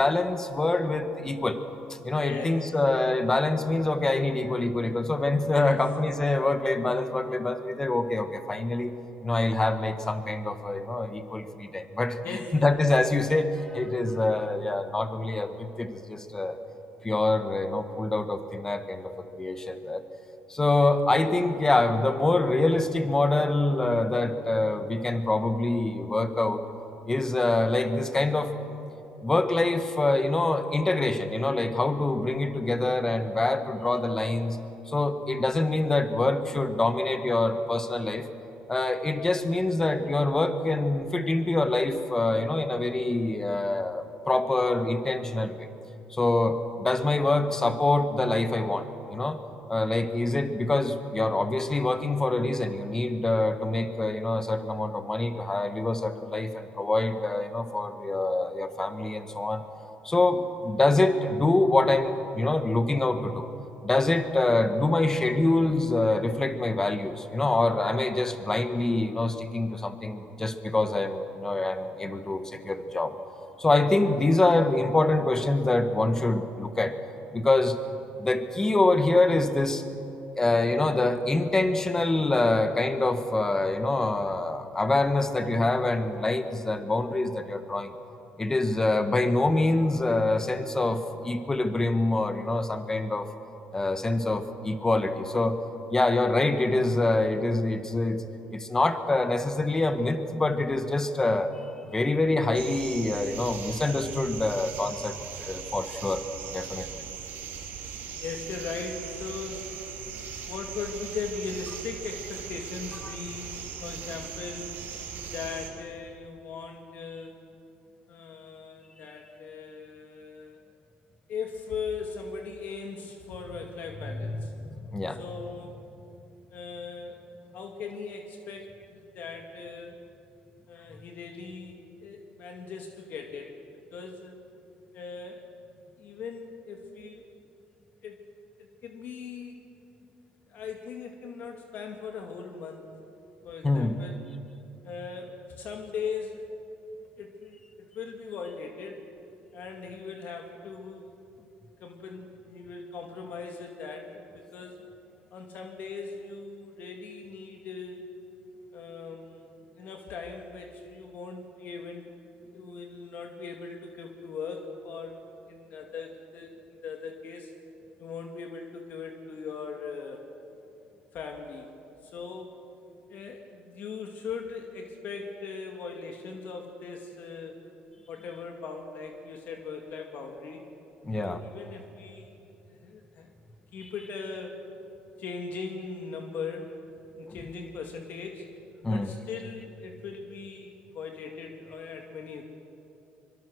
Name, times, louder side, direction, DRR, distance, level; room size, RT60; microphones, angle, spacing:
voice 1, 0.0-1.6 2.0-8.9 9.2-12.2 12.5-16.6 17.0-20.0 20.5-26.6 27.1-28.5 29.2-34.6 34.9-38.3 38.7-45.7 46.1-49.4 49.7-59.6 60.0-63.5 63.8-73.1 73.6-77.0 77.3-77.8 78.2-79.8 80.4-87.9 88.4-93.3 93.7-95.6 95.9-98.3 98.5-101.5 101.9-106.2 106.5-106.9 113.0-113.1 124.2-124.3 124.6-125.2 143.6-144.0 181.0-181.4 188.8-189.1, left 2 dB, 15° left, 9 dB, 1.3 m, -25 dB
voice 2, 2.2-2.6 3.2-3.4 5.5-5.9 12.2-12.6 108.2-109.7 110.4-114.9 115.3-117.4 118.1-120.6 121.3-124.5 125.2-125.8 126.5-127.2 127.5-130.0 130.7-133.6 133.9-134.4 134.9-135.5 136.0-137.2 138.0-138.2 138.8-139.7 140.5-142.9 143.4-144.2 144.8-146.6 147.2-149.1 149.5-151.2 151.8-154.8 155.3-158.1 158.7-159.5 159.8-162.1 162.5-166.6 166.8-167.5 168.0-170.3 171.1-171.7 172.1-172.5 173.1-177.6 178.1-180.7 181.1-182.3 182.7-183.3 183.7-184.6 185.2-186.8 187.2-188.5 188.9-192.4, left 5 dB, 60° left, 3 dB, 2.2 m, -39 dB
sound 1, 102.5-115.7, right 7 dB, 70° right, 4.7 m, -39 dB
24.5 x 23.5 x 6.4 m, 2.8 s
cardioid pair, 125°, 3 cm